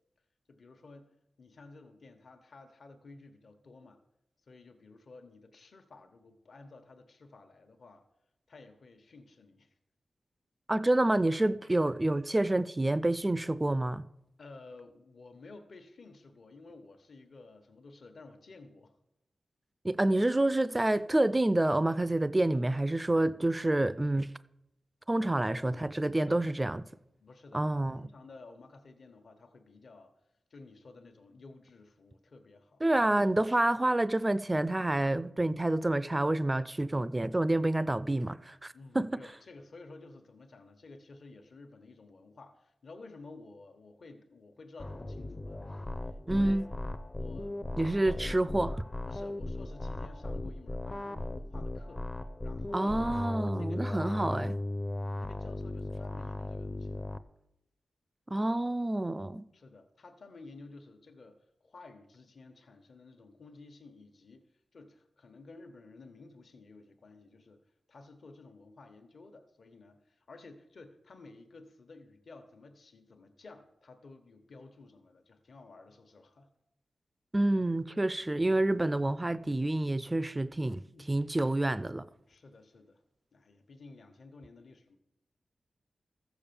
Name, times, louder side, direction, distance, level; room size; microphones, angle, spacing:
voice 1, 0.5-1.1 1.4-4.0 4.4-8.0 8.5-9.8 14.4-19.0 25.2-25.8 26.3-26.5 27.2-30.1 30.5-33.0 33.7-33.8 38.7-46.7 47.2-48.4 49.1-52.0 52.4-53.0 53.6-54.5 55.2-57.1 59.5-67.6 67.9-76.5 80.9-81.1 82.3-83.0 83.3-85.0, left 3 dB, 65° left, 1.2 m, -53 dB
voice 2, 10.7-14.1 19.8-24.3 25.1-26.8 27.5-28.0 32.8-39.2 46.3-46.7 47.8-48.7 52.7-54.5 58.3-59.5 77.3-80.8 81.1-82.1, right 1 dB, 20° right, 0.5 m, -28 dB
sound 1, 44.8-57.2, left 2 dB, 30° left, 0.7 m, -37 dB
14.5 x 7.0 x 7.0 m
wide cardioid pair, 90°, 0 cm